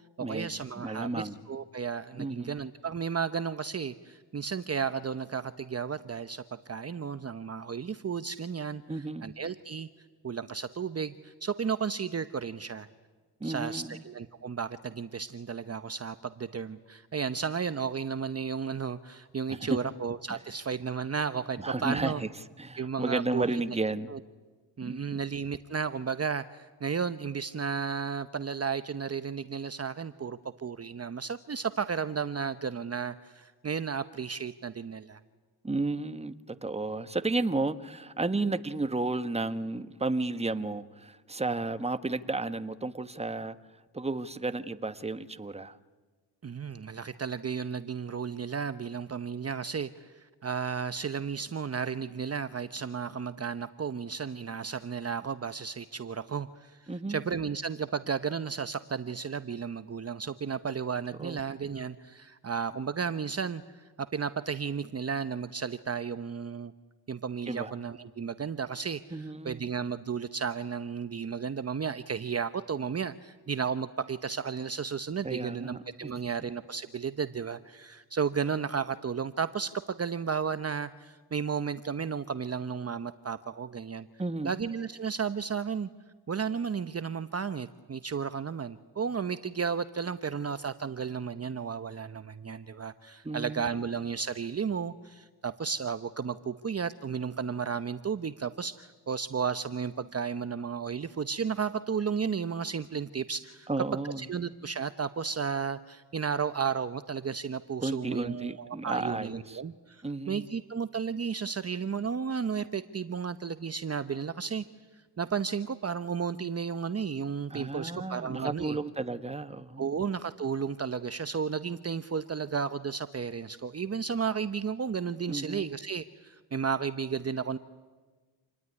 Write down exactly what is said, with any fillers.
O kaya May sa mga habits malamang. ko kaya naging Mm. gano'n, 'di ba may mga gano'n kasi, eh. Minsan kaya ka daw nagkakatigyawat dahil sa pagkain mo ng mga oily foods, ganyan, Mhm. unhealthy, kulang ka sa tubig. So, kino-consider ko rin siya, sa sa Mhm. dahilan ko kung bakit nag-invest din talaga ako sa pagde-derm. Ayan, sa ngayon okey naman na yung ano, yung itsura ko, satisfied naman na ako kahit Oh, papaano, nice. yung mga Magandang bully marinig 'yan. na-limit mm, Mm. na-limit na. Kumbaga ngayon imbes na panlalait yung naririnig nila sa'kin puro papuri na. Masarap din sa pakiramdam na gano'n na ngayon na-appreciate na din nila. Hmm, totoo. Sa tingin mo, ano yung naging role ng pamilya mo sa mga pinagdaanan mo tungkol sa paghuhusga ng iba sa iyong itsura? Mhm, malaki talaga yung naging role nila bilang pamilya kasi, ah, sila mismo narinig nila kahit sa mga kamag-anak ko minsan inaasar nila ako base sa itsura ko. Mhm, Siyempre minsan kapagka gano'n nasasaktan din sila bilang magulang. So, pinapaliwanag totoo. nila ganyan. Ah, kumbaga minsan, ah, pinapatahimik nila na magsalita yung yung pamilya Iba. ko ng hindi maganda kasi Mhm, puwede nga magdulot sa'kin ng hindi maganda. Mamaya ikahiya ko 'to, mamaya 'di na ako magpakita sa kanila sa susunod, eh, kaya gano'n nga. ang puwedeng mangyari na posibilidad, 'di ba? So, gano'n nakakatulong. Tapos kapag halimbawa na may moment kami nung kami lang nung mama at papa ko ganyan, Mhm, lagi nila sinasabi sa'kin, "Wala naman, hindi ka naman pangit, may itsura ka naman. Oo nga, may tigyawat ka lang pero natatanggal naman 'yan, nawawala naman 'yan, 'di ba? hmm, Alagaan mo lang yung sarili mo, tapos, ah, 'wag kang magpupuyat, uminom ka ng maraming tubig, tapos bawas-bawasan mo yung pagkain mo ng mga oily foods." Yun, nakakatulong yun, eh, yung mga simpleng tips kapagka oo. sinunod mo siya tapos, ah, inaraw-araw mo, talagang sinapuso mo yung Unti-unti mga payo nilang naaayos. yun. Mhm, Makikita mo talaga, eh, sa sarili mo na, oo nga 'no, epektibo nga talaga yung sinabi nila kasi napansin ko parang umonti na yung ano, eh, yung pimples ko ah, parang ano, eh nakatulong talaga, oo. oo, nakatulong talaga siya. So, naging thankful talaga ako dun sa parents ko. Even sa mga kaibigan ko gano'n din sila, Mhm, eh, kasi may mga kaibigan din ako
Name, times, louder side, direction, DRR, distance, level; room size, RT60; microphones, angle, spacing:
voice 1, 0.2-9.9 10.2-12.9 13.4-22.2 22.8-23.8 24.1-24.2 24.8-35.2 46.4-66.7 67.1-84.1 84.4-85.9 86.3-103.7 104.0-114.6 115.2-118.8 119.8-127.6, right 6 dB, 35° right, 11 dB, 1.0 m, -33 dB
voice 2, 0.8-1.4 2.2-2.6 8.9-9.3 13.4-13.9 19.5-19.8 20.3-20.4 21.6-22.3 22.6-24.1 24.9-25.2 35.6-43.6 43.9-45.8 56.9-57.2 61.2-61.4 67.5-67.7 69.1-69.6 75.2-76.1 84.2-84.5 93.2-93.6 103.7-104.2 107.8-109.6 110.0-110.5 117.5-119.9 125.3-125.7, right 2 dB, 15° right, 11 dB, 1.3 m, -33 dB
28.0 x 19.0 x 9.9 m, 1.4 s
cardioid pair, 65°, 42 cm